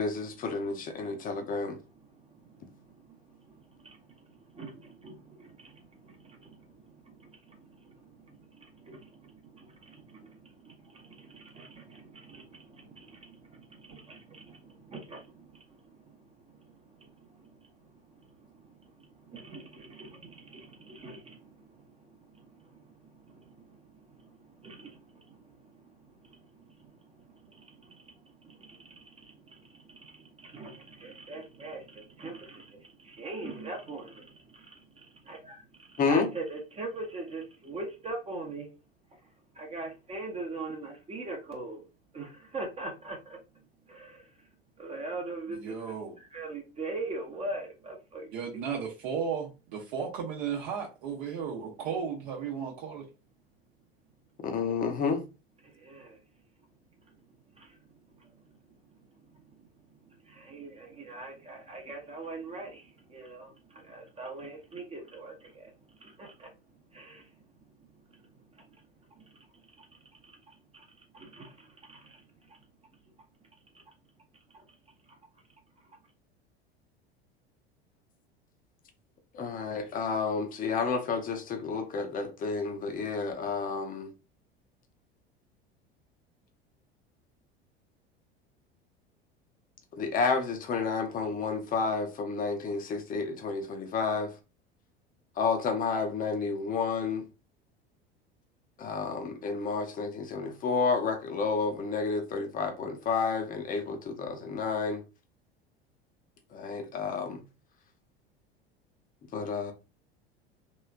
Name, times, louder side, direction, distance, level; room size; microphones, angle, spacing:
voice 1, 0.0-1.8 36.0-36.3 54.4-55.2 79.3-84.1 89.9-94.3 95.4-97.2 98.8-105.0 106.5-107.4 109.3-109.7, left 4 dB, 25° left, 0.7 m, -30 dB
voice 2, 1.0-1.6 2.1-38.7 39.5-41.8 42.1-43.4 43.9-44.3 44.8-45.9 46.3-48.4 55.6-56.2 57.6-57.8 58.2-58.3 59.3-59.7 60.0-66.5 66.9-67.3 68.1-68.8 69.2-69.4 69.8-69.9 70.1-70.9 71.1-72.6 73.7-73.8 74.5-74.6, right 2 dB, 20° right, 0.7 m, -43 dB
voice 3, 45.5-46.2 48.3-53.1, right 7 dB, 50° right, 0.8 m, -35 dB
3.1 x 3.0 x 2.3 m
figure-of-eight pair, 75°, 32 cm